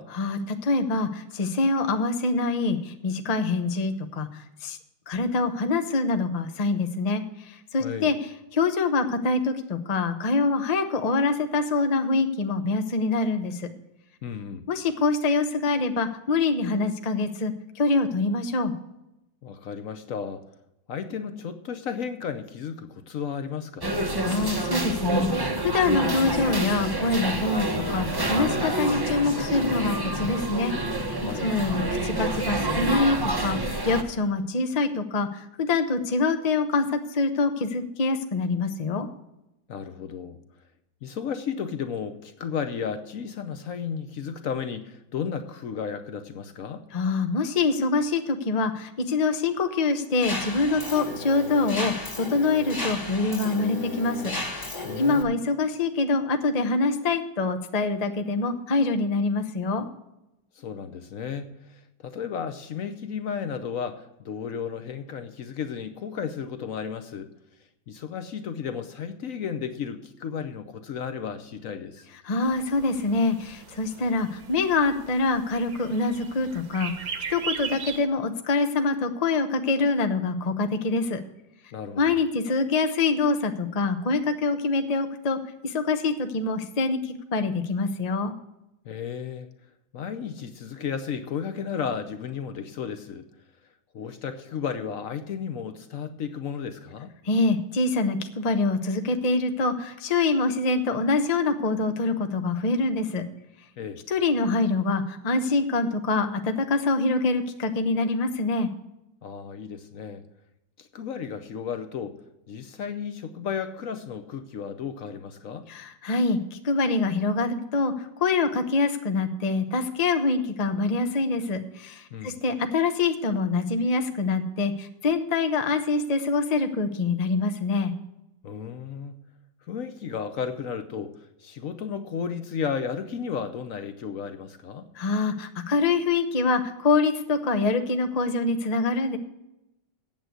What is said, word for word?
ああ、例えば視線を合わせない短い返事とか、し体を離すなどがサインですね。そしてはい。表情が硬い時とか、会話を早く終わらせたそうな雰囲気も目安になるんです。うんうん。もしこうした様子があれば、無理に話しかけず、距離を取りましょう。わかりました。相手のちょっとした変化に気づくコツはありますか？ああ、そうですね。普段の表情や声のトーンとか、話し方に注目するのがコツですね。そのように口数が少ないとか、リアクションが小さいとか、普段と違う点を観察すると気づきやすくなりますよ。なるほど。忙しい時でも気配りや小さなサインに気づくためにどんな工夫が役立ちますか？ああ、もし忙しい時は、一度深呼吸して自分のと症状を整えると余裕が生まれてきます。お今はお、忙しいけど、後で話したいと伝えるだけでも配慮になりますよ。そうなんですね。例えば締め切り前などは同僚の変化に気づけずに後悔することもあります。忙しい時でも最低限できる気配りのコツがあれば知りたいです。ああ、そうですね。そしたら、目があったら軽くうなずくとか、一言だけでもお疲れ様と声をかけるなどが効果的です。毎なるほど。日続けやすい動作とか声かけを決めておくと、忙しい時も自然に気配りできますよ。ええ、毎日続けやすい声掛けなら自分にもできそうです。こうした気配りは相手にも伝わっていくものですか？ええ、小さな気配りを続けていると、周囲も自然と同じような行動をとることが増えるんです。ええ、一人の配慮が安心感とか温かさを広げるきっかけになりますね。ああ、いいですね。気配りが広がると、実際に職場やクラスの空気はどう変わりますか？はい、気配りが広がると声をかけやすくなって、助け合う雰囲気が生まれやすいです。そしうん。て新しい人も馴染みやすくなって、全体が安心して過ごせる空気になりますね。うーん。雰囲気が明るくなると、仕事の効率ややる気にはどんな影響がありますか？ああ、明るい雰囲気は効率とかやる気の向上につながるんです。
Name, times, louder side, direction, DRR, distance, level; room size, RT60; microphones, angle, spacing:
voice 1, 0.1-4.8 5.1-8.2 8.5-13.7 14.7-18.7 24.2-30.7 31.4-39.1 46.9-59.9 72.2-81.2 82.0-88.3 97.2-103.2 104.1-108.7 115.7-127.9 134.9-139.2, left 3 dB, 80° left, 6 dB, 0.3 m, -25 dB
voice 2, 7.8-8.1 14.2-14.7 19.4-20.4 20.9-24.1 31.2-31.5 39.7-40.4 41.0-46.9 54.8-55.4 60.5-67.3 67.9-72.1 81.7-82.0 88.8-89.5 89.9-93.3 93.9-97.1 103.8-104.0 109.2-110.2 110.8-112.2 112.5-115.7 122.1-122.4 128.4-129.2 129.7-134.9, left 7 dB, 65° left, 8 dB, 0.8 m, -33 dB
sound 1, 23.8-34.0, right 1 dB, 30° right, 0.4 m, -28 dB
Mechanisms, 50.2-55.2, left 2 dB, 15° left, 0.9 m, -34 dB
sound 2, 72.4-78.0, right 6 dB, 55° right, 1.3 m, -38 dB
8.9 x 7.7 x 8.0 m, 0.90 s
omnidirectional pair, 2.1 m